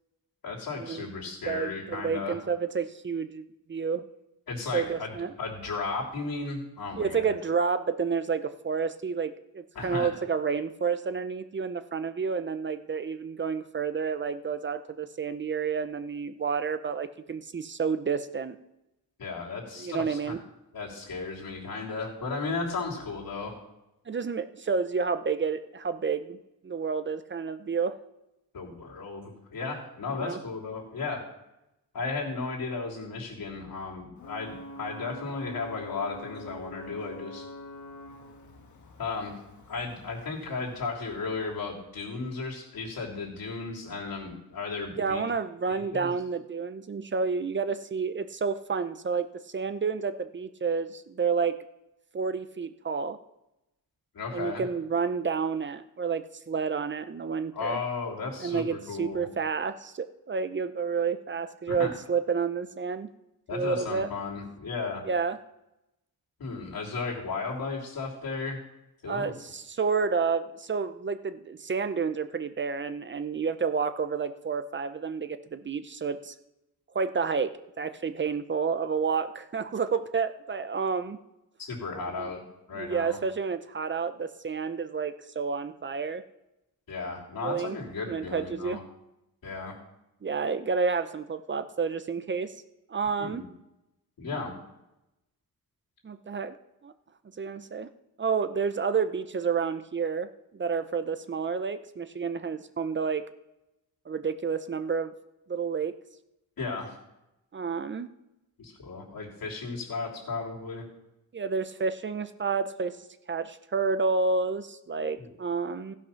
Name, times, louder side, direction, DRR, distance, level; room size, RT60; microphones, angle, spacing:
voice 1, 0.4-2.4 4.5-7.3 9.7-10.1 19.2-20.3 20.7-23.6 28.5-31.2 31.9-37.4 39.0-39.4 39.7-45.2 45.7-46.1 54.1-54.6 57.5-59.3 61.7-61.9 63.5-65.0 66.4-68.6 69.0-69.3 81.7-83.2 86.9-88.8 89.4-89.7 93.2-93.5 94.2-94.6 106.6-107.0 108.6-110.8 115.2-115.3, left 4 dB, 70° left, -3 dB, 3.3 m, -35 dB
voice 2, 1.5-4.0 4.7-5.3 7.0-18.6 19.8-20.4 24.1-26.4 26.6-28.0 30.2-30.4 45.0-49.3 49.5-51.6 52.1-53.2 54.3-57.8 58.4-63.1 63.5-64.1 65.1-65.4 69.0-76.3 76.9-77.5 77.8-81.2 82.2-82.3 82.8-86.2 87.4-87.8 88.1-88.8 90.2-92.5 92.9-93.4 96.0-96.6 96.8-96.9 97.4-97.9 98.2-100.3 100.5-103.2 104.1-105.1 105.5-105.9 107.5-108.1 111.3-113.0 113.3-115.9, right 5 dB, 30° right, 11 dB, 0.5 m, -30 dB
Ocean / Boat Water vehicle / Alarm, 34.2-41.7, left 2 dB, 55° left, 1.3 m, -45 dB
15.5 x 5.8 x 5.7 m, 0.91 s
wide cardioid pair, 170°, 36 cm